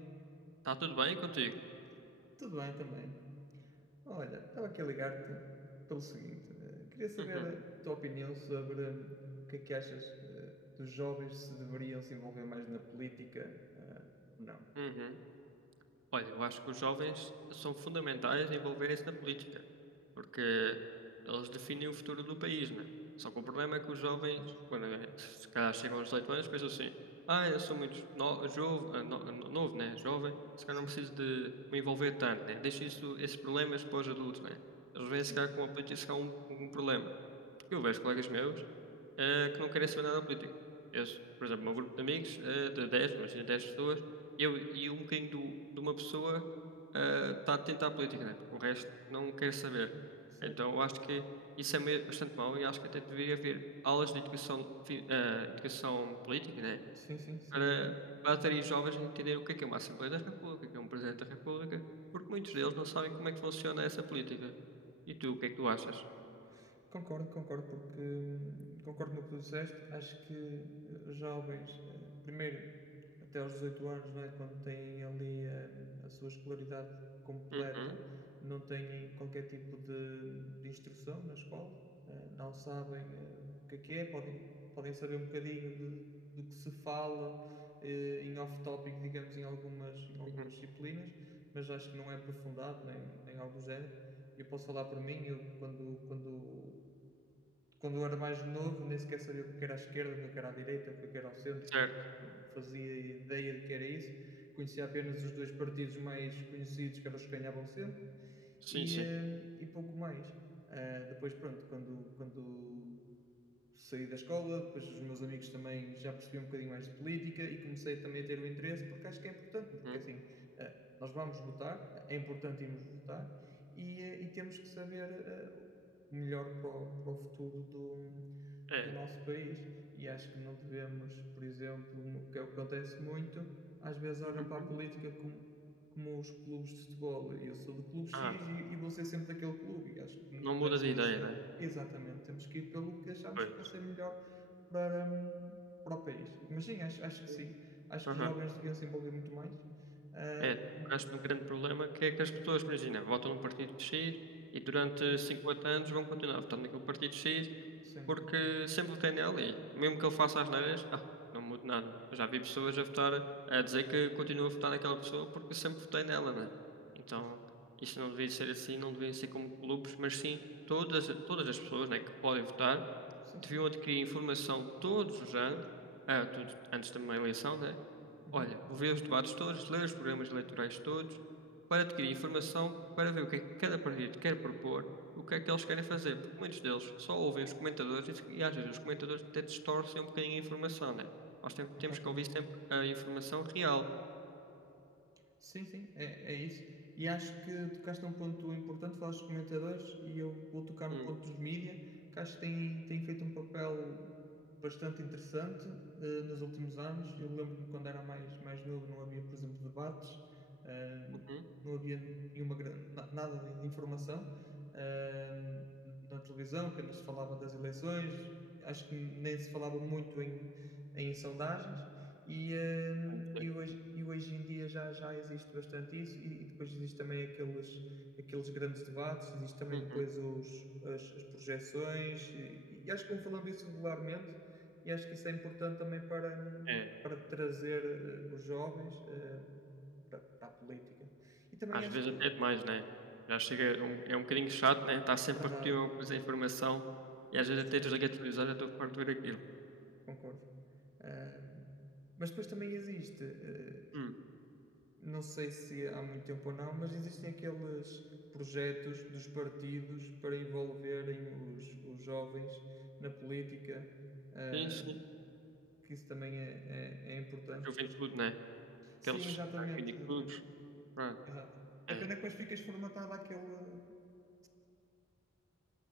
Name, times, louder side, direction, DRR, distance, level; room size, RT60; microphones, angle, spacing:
voice 1, 0.6-1.5 7.2-7.4 14.8-15.2 16.1-19.4 20.2-20.8 21.3-22.8 23.2-24.4 24.7-26.9 27.3-30.3 30.7-34.6 34.9-37.1 37.7-38.6 39.2-40.4 40.9-44.0 44.4-46.4 46.9-48.8 49.1-49.9 50.4-51.2 51.6-53.6 53.8-56.8 57.5-57.9 58.2-61.8 62.1-64.5 65.1-66.0 77.5-78.0 90.2-90.5 101.7-101.9 108.6-109.1 119.8-120.0 128.7-128.9 134.2-134.7 138.1-138.4 140.4-141.4 143.4-143.5 147.3-147.4 148.1-148.3 150.4-150.5 150.9-154.2 154.5-157.5 158.1-161.0 161.3-163.2 163.5-166.5 167.1-167.4 167.8-170.4 170.7-172.8 173.4-175.6 176.1-176.5 176.7-177.8 178.3-181.2 181.7-184.8 185.3-191.1 191.4-192.4 192.7-193.8 200.9-201.1 211.3-211.4 223.1-223.4 229.7-230.0 236.7-236.9 241.7-242.8 243.3-245.4 245.6-246.8 247.3-249.4 253.9-254.1 264.5-264.9 267.6-268.3 269.0-270.4 271.0-271.2 271.9-272.1, right 3 dB, 85° right, 10 dB, 1.1 m, -37 dB
voice 2, 2.4-3.2 4.0-5.4 5.9-14.1 14.4-14.7 24.4-24.5 30.7-31.0 35.3-35.4 41.6-41.7 49.9-50.1 50.3-50.6 57.0-58.0 62.5-62.8 66.5-72.7 73.2-76.9 77.2-78.0 78.4-81.8 82.1-86.1 86.4-91.1 91.5-94.0 94.4-96.8 97.8-101.7 102.2-108.0 108.2-110.3 110.7-113.1 113.8-120.7 121.0-123.3 123.8-125.7 126.1-128.3 128.8-129.6 129.9-133.5 133.8-135.5 136.0-141.3 141.6-144.4 144.7-149.5 150.1-150.9 155.0-155.2 157.8-158.3 167.2-167.3 173.3-173.6 178.3-178.5 185.9-186.0 191.8-192.3 195.4-196.6 197.0-201.8 202.1-204.1 204.6-210.2 210.6-211.3 211.6-214.3 214.7-218.3 218.6-227.8 228.2-236.6 237.0-239.6 240.1-242.2 245.3-245.8 247.7-247.9 250.1-250.4 251.0-251.7 252.2-253.9 255.0-258.0 258.3-262.6 263.0-263.9 264.3-265.0 265.8-267.9 268.8-270.3 271.3-271.5 271.9-273.8 274.4-274.5, right 1 dB, 15° right, 6 dB, 1.3 m, -44 dB
25.0 x 18.5 x 8.6 m, 2.9 s
head